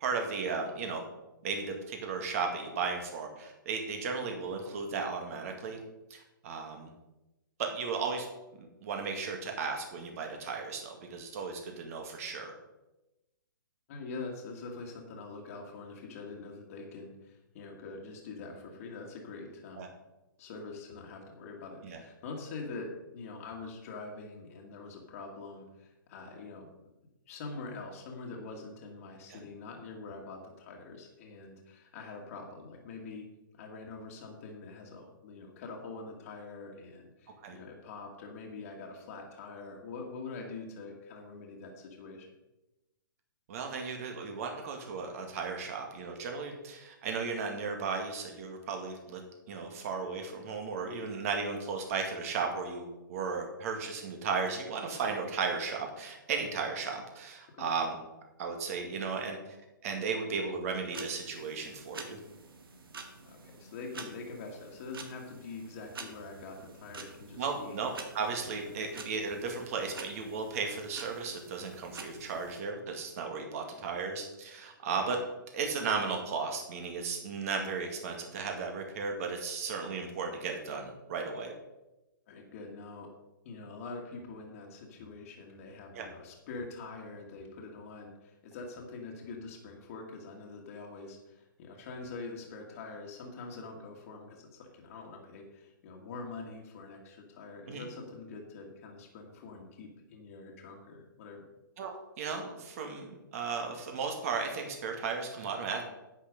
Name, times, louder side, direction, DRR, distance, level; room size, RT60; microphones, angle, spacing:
voice 1, 0.0-1.0 1.4-5.8 6.1-6.9 7.6-8.3 8.6-12.5 19.8-19.9 21.8-22.0 29.3-29.4 37.4-37.6 43.5-49.2 49.5-58.0 58.4-59.4 59.8-62.2 67.4-75.2 75.5-81.5 85.9-86.1 97.7-97.9 101.8-105.8, right 5 dB, 40° right, 3 dB, 2.0 m, -35 dB
voice 2, 13.9-19.9 20.4-26.7 27.3-33.3 33.5-42.3 57.5-57.6 63.2-67.8 68.7-68.9 82.3-83.1 83.4-101.5, left 3 dB, 40° left, 0 dB, 2.0 m, -44 dB
sound 1, 60.9-72.6, right 4 dB, 85° right, 2.1 m, -49 dB
9.9 x 8.6 x 5.3 m, 0.98 s
hypercardioid pair, 155°, 12 cm